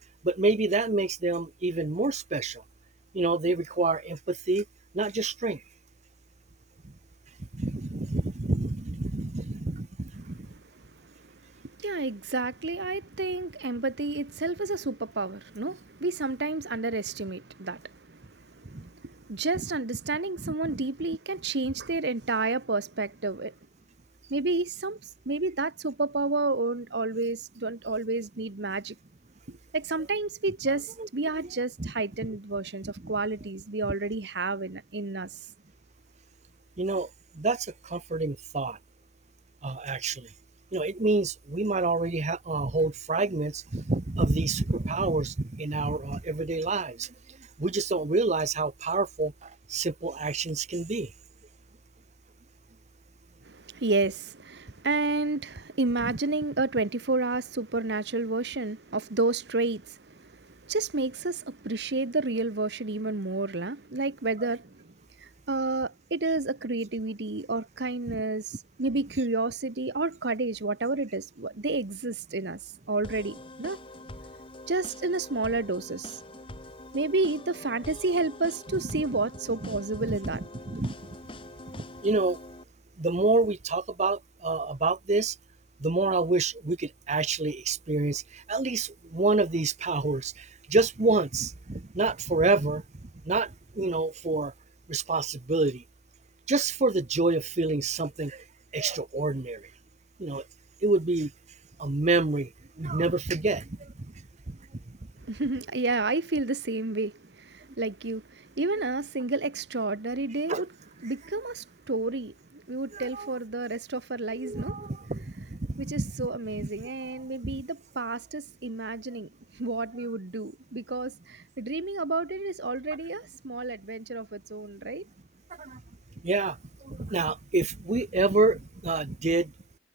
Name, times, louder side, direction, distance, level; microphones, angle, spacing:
voice 1, 0.2-2.6 3.1-4.6 4.9-5.6 6.8-6.9 7.5-10.5 18.7-18.9 20.4-20.8 31.0-31.1 31.8-31.9 32.8-33.1 36.8-37.1 37.3-38.8 39.6-40.3 40.7-47.1 47.6-51.1 64.4-64.5 68.1-68.2 78.9-79.0 79.6-80.2 80.7-81.2 81.7-82.4 83.0-85.3 85.8-94.5 94.9-95.8 96.5-98.4 98.7-99.7 100.2-100.5 100.8-101.3 101.8-102.5 102.8-103.9 104.5-104.6 104.9-105.0 110.5-110.7 112.9-113.3 114.3-116.1 116.6-116.7 117.4-117.6 125.6-125.8 126.2-129.5, right 3 dB, 40° right, 0.8 m, -28 dB
voice 2, 11.8-23.5 24.3-25.0 25.2-28.9 29.5-35.3 53.4-64.7 65.2-72.6 72.9-73.8 74.7-76.2 76.9-80.4 105.3-110.7 111.0-114.7 115.8-119.3 119.5-125.0, right 3 dB, 70° right, 1.2 m, -30 dB
sound 1, 73.0-82.6, left 1 dB, 30° left, 3.9 m, -45 dB
head